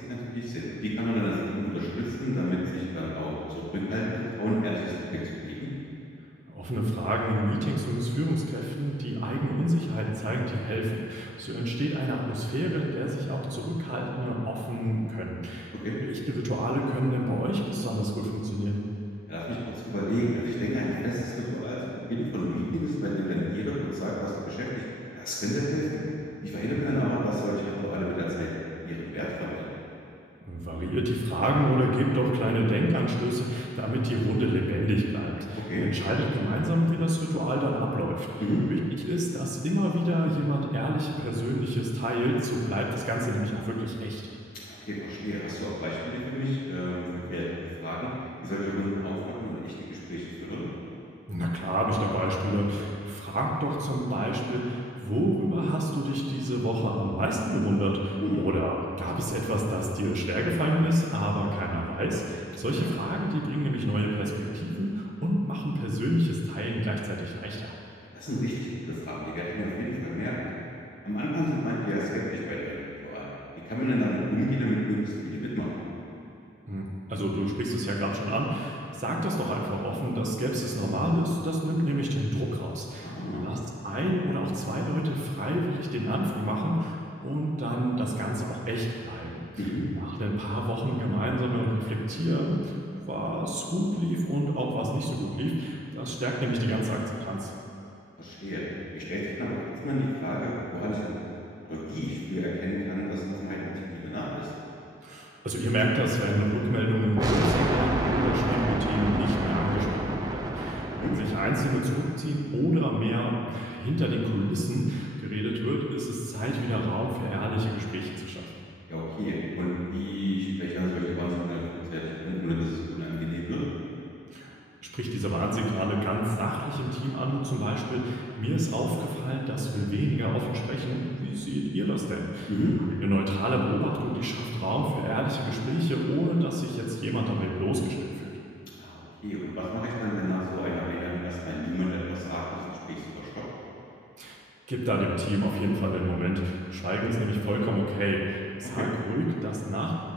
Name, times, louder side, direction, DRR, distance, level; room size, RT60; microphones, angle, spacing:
voice 1, 0.0-5.0 5.2-5.7 15.8-15.9 19.3-21.8 22.1-24.7 25.2-26.0 26.4-28.5 28.8-29.7 35.7-35.8 38.4-38.6 44.6-48.1 48.4-50.7 58.2-58.4 62.6-62.9 68.1-70.5 71.0-73.3 73.6-75.8 83.0-83.5 89.6-89.8 98.2-98.6 98.9-99.5 99.8-101.2 101.7-104.5 110.9-111.1 118.9-121.6 121.9-123.6 132.5-132.7 138.8-143.3 148.8-148.9, equal, 50° left, -7 dB, 2.8 m, -31 dB
voice 2, 6.5-15.7 16.0-18.8 30.5-44.2 51.3-67.7 76.7-83.6 83.8-89.4 89.9-92.8 93.1-97.5 105.0-118.5 124.3-124.5 124.8-132.5 133.0-138.3 144.2-144.4 144.7-149.9, equal, 40° right, -2 dB, 1.6 m, -28 dB
sound 1, 107.2-112.0, right 1 dB, 20° right, 0.6 m, -28 dB
11.5 x 6.3 x 8.5 m, 2.6 s
head